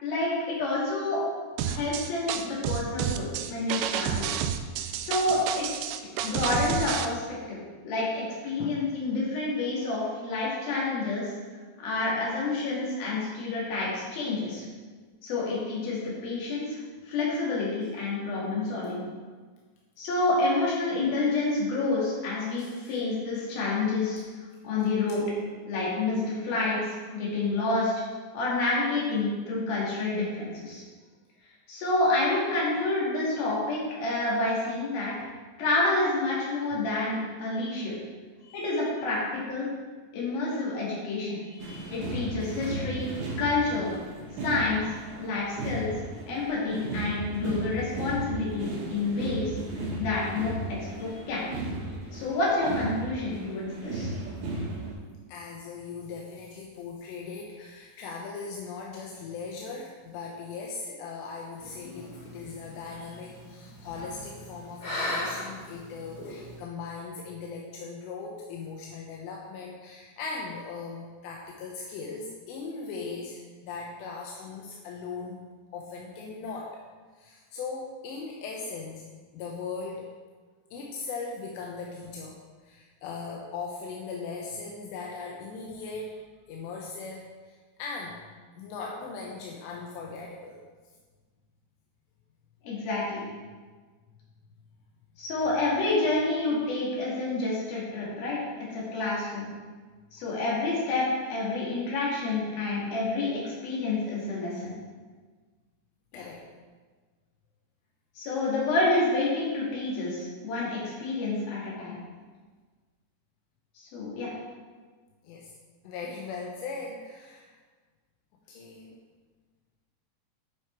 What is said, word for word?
Like it also helps in the personal growth when we travel. So it broadens our perspective, like experiencing different ways of life challenges, our assumptions and stereotypes changes. So it teaches the patience, flexibility and problem solving. So emotional intelligence grows as we face these challenges on the road, like missed flights, getting lost, or navigating through cultural differences. So, I would conclude this topic uh, by saying that travel is much more than a leisure. It is a practical, immersive education. It teaches history, culture, science, life skills, empathy, and global responsibility in ways that no textbook can. So, what's your conclusion towards this? As uh, you definitely portrayed it, travel is not just leisure, but yes, uh, I would say it, it is a dynamic, holistic form of education. It uh, combines intellectual growth, emotional development, and um, practical skills in ways that classrooms alone often cannot. So, in essence, the world itself becomes the teacher, uh, offering the lessons that are immediate, immersive, and not to mention unforgettable. Exactly. So, every journey you take isn't just a trip, right? It's a classroom. So every step, every interaction, and every experience is a lesson. Yeah. Correct. So the world is waiting to teach us one experience at a time. So, yeah. Yes. Very well said. Okay.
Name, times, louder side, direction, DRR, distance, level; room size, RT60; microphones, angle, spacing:
voice 1, 0.0-1.2 1.7-4.3 5.0-5.7 6.2-7.2 7.5-7.6 7.8-11.3 11.8-14.7 15.2-16.8 17.1-19.0 20.0-24.2 24.6-25.2 25.7-27.9 28.3-30.8 31.7-35.1 35.6-38.0 38.5-39.7 40.1-41.4 41.9-43.1 43.4-43.9 44.4-45.9 46.3-49.5 50.0-51.5 52.1-54.1 92.6-93.2 95.2-99.5 100.1-104.7 106.1-106.2 108.2-111.9 113.8-114.3, left 3 dB, 60° left, -6 dB, 3.9 m, -28 dB
sound 1, 1.6-7.1, right 9 dB, 85° right, 2.7 m, -30 dB
voice 2, 22.5-22.9 38.4-38.8 41.4-41.9 44.2-44.5 47.4-47.5 51.1-51.3 55.3-75.5 75.7-76.8 77.2-79.1 79.3-80.1 80.7-86.2 86.5-88.2 88.5-90.6 106.1-106.4 115.2-115.5 115.8-117.5 118.5-119.0, left 4 dB, 85° left, -2 dB, 3.0 m, -39 dB
sound 2, 41.6-54.9, right 2 dB, 65° right, 3.7 m, -35 dB
sound 3, 61.6-66.6, left 1 dB, 45° left, 1.9 m, -38 dB
10.5 x 4.9 x 4.5 m, 1.4 s
omnidirectional pair, 4.9 m